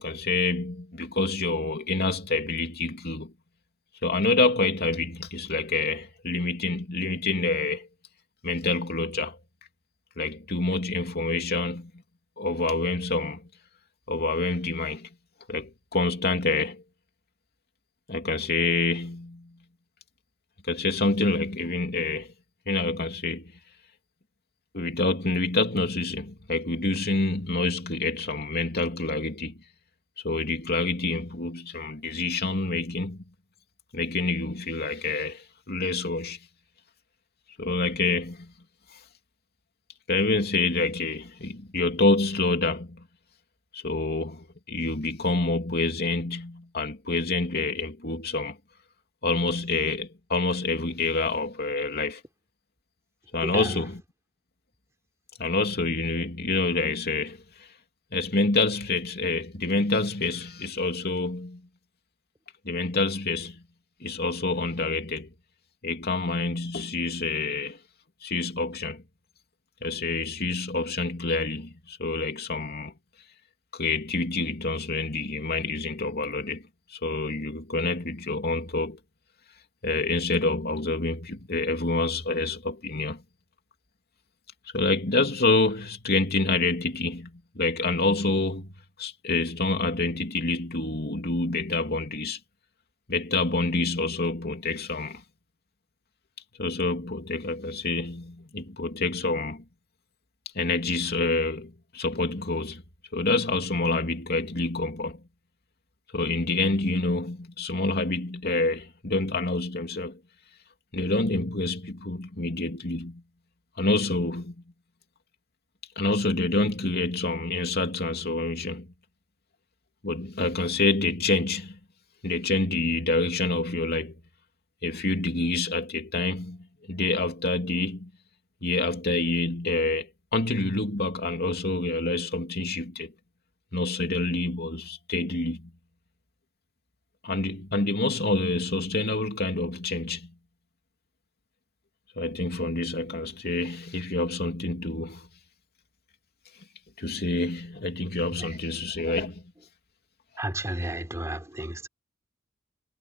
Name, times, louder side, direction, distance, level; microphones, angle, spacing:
voice 1, 0.0-3.3 4.0-7.9 8.4-9.4 10.2-11.9 12.4-13.5 14.1-15.1 15.5-16.8 18.1-19.6 20.7-22.3 22.7-23.5 24.7-29.6 30.2-33.2 33.9-36.4 37.6-38.5 40.1-43.1 43.7-48.6 49.2-52.2 53.3-54.0 55.4-57.7 58.1-61.6 62.6-63.6 64.0-65.3 65.8-67.8 68.2-69.0 69.8-72.9 73.7-76.6 76.9-79.0 79.8-83.2 84.7-88.7 89.0-92.4 93.1-95.2 96.6-99.6 100.5-102.8 103.1-105.2 106.1-110.2 110.9-113.2 113.8-114.5 116.0-118.9 120.0-121.8 122.2-124.1 124.8-128.1 128.6-133.1 133.7-135.7 137.2-140.3 142.2-145.3 147.0-149.4, left 3 dB, 50° left, 3.0 m, -27 dB
voice 2, 53.4-53.8 148.3-148.5 150.4-151.9, right 1 dB, 15° right, 3.8 m, -32 dB
head